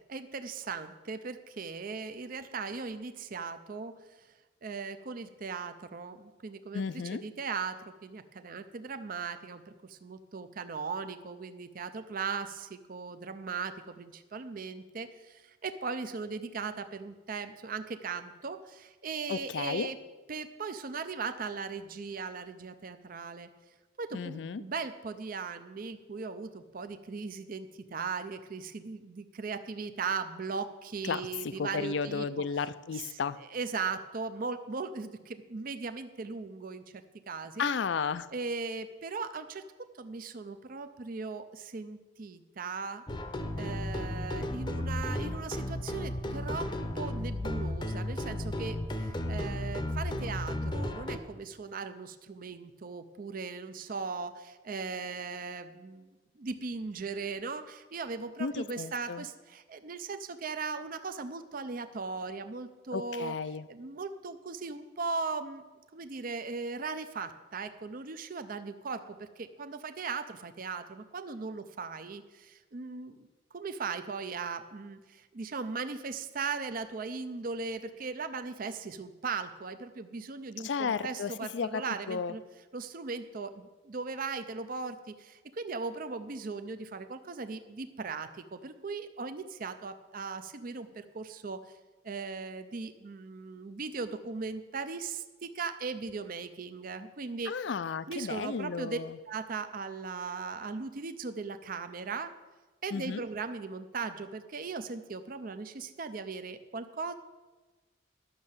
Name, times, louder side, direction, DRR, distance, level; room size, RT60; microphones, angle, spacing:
voice 1, 0.1-3.9 4.6-6.1 6.4-6.8 7.2-7.7 8.1-9.6 10.0-12.5 12.9-13.7 14.3-15.1 15.6-16.7 17.0-18.6 19.0-20.0 20.3-23.5 24.0-26.5 26.7-27.6 27.9-30.7 30.9-32.3 33.5-35.1 35.5-36.8 37.3-37.7 38.3-39.5 40.0-41.4 41.7-43.0 43.6-46.6 47.0-48.8 49.3-54.3 54.7-55.9 56.4-57.6 57.9-59.3 59.7-63.3 63.8-65.6 66.0-69.0 69.6-72.2 72.7-73.1 73.5-75.0 75.4-82.4 82.7-83.5 83.9-84.9 85.6-88.3 88.6-90.9 91.2-91.6 92.1-95.1 95.6-97.5 98.1-99.0 99.3-102.3 102.8-107.1, right 4 dB, 45° right, 10 dB, 0.5 m, -38 dB
voice 2, 6.7-7.2 19.3-19.9 24.1-24.6 31.0-33.4 37.6-38.3 58.4-59.3 62.9-63.7 80.6-82.3 97.5-99.2 102.9-103.2, left 5 dB, 60° left, 15 dB, 0.4 m, -33 dB
sound 1, 43.1-51.2, left 1 dB, 25° left, 0.7 m, -34 dB
11.0 x 6.5 x 7.2 m, 1.2 s
head